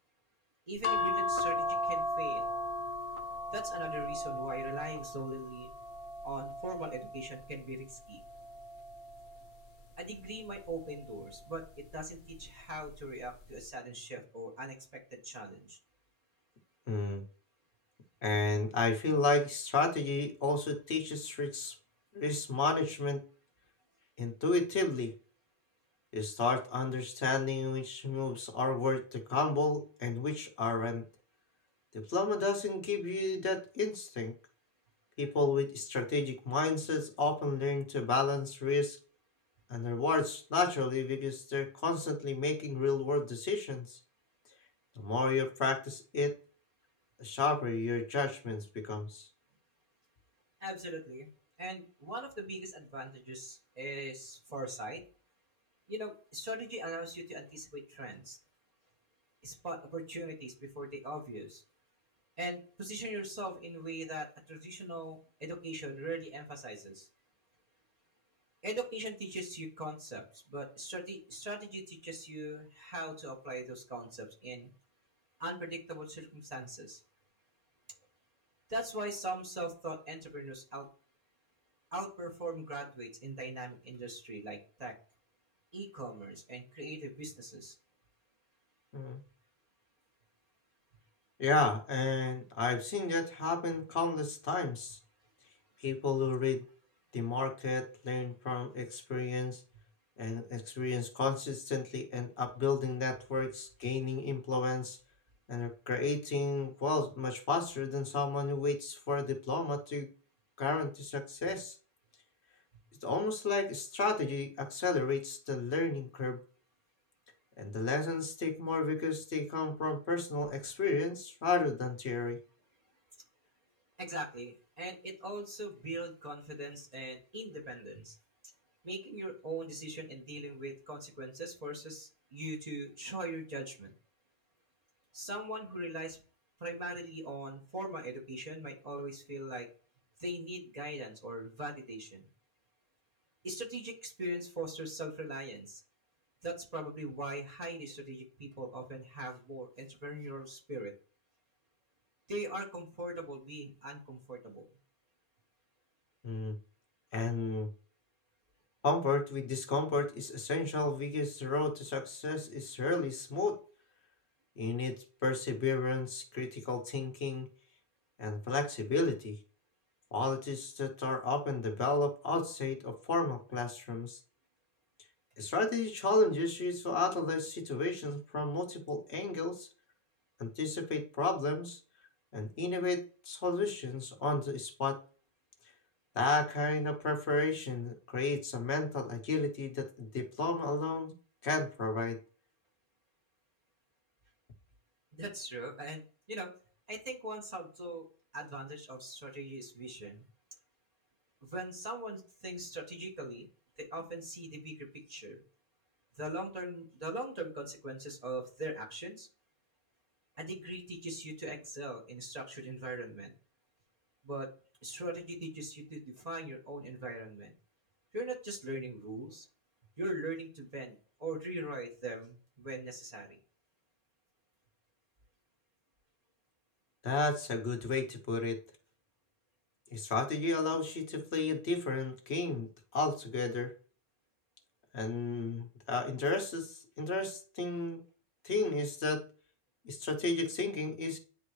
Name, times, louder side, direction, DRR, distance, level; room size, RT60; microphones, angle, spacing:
voice 1, 0.7-2.5 3.5-5.7 6.2-8.2 10.0-11.6 11.9-15.8 50.6-51.3 51.6-55.0 55.9-58.4 59.4-61.6 62.4-67.1 68.6-74.7 75.4-77.0 78.7-80.9 81.9-84.9 85.7-87.7 124.0-128.1 128.8-133.9 135.1-136.2 136.6-139.7 140.2-142.3 143.4-145.8 146.4-150.9 152.3-154.6 195.1-196.5 196.9-198.1 198.3-200.2 201.4-203.5 203.8-205.4 206.2-209.3 210.4-213.3 214.2-214.5 214.8-217.5 218.1-219.4 220.0-223.4, right 1 dB, 35° right, 0 dB, 1.8 m, -41 dB
sound 1, 0.8-7.5 8.1-9.5 10.7-11.2 11.5-11.6, left 1 dB, 50° left, 0.9 m, -36 dB
voice 2, 16.9-17.2 18.2-21.7 22.1-23.2 24.2-25.1 26.1-31.0 31.9-34.3 35.2-39.0 39.7-44.0 45.0-46.3 47.2-49.3 88.9-89.2 91.4-95.0 95.8-96.6 97.1-99.6 100.2-105.0 105.5-110.1 110.6-111.7 113.0-116.4 117.6-122.4 156.2-156.5 157.1-157.7 158.8-163.6 164.6-165.0 165.2-167.5 168.2-169.4 170.1-174.2 175.4-179.7 180.4-181.8 182.3-185.0 186.1-191.1 191.4-192.2 227.0-228.6 229.9-232.7 232.9-233.7 234.9-238.0 238.4-239.2 239.8-241.2, left 3 dB, 80° left, 5 dB, 1.4 m, -32 dB
9.6 x 3.5 x 3.2 m, 0.38 s
omnidirectional pair, 1.1 m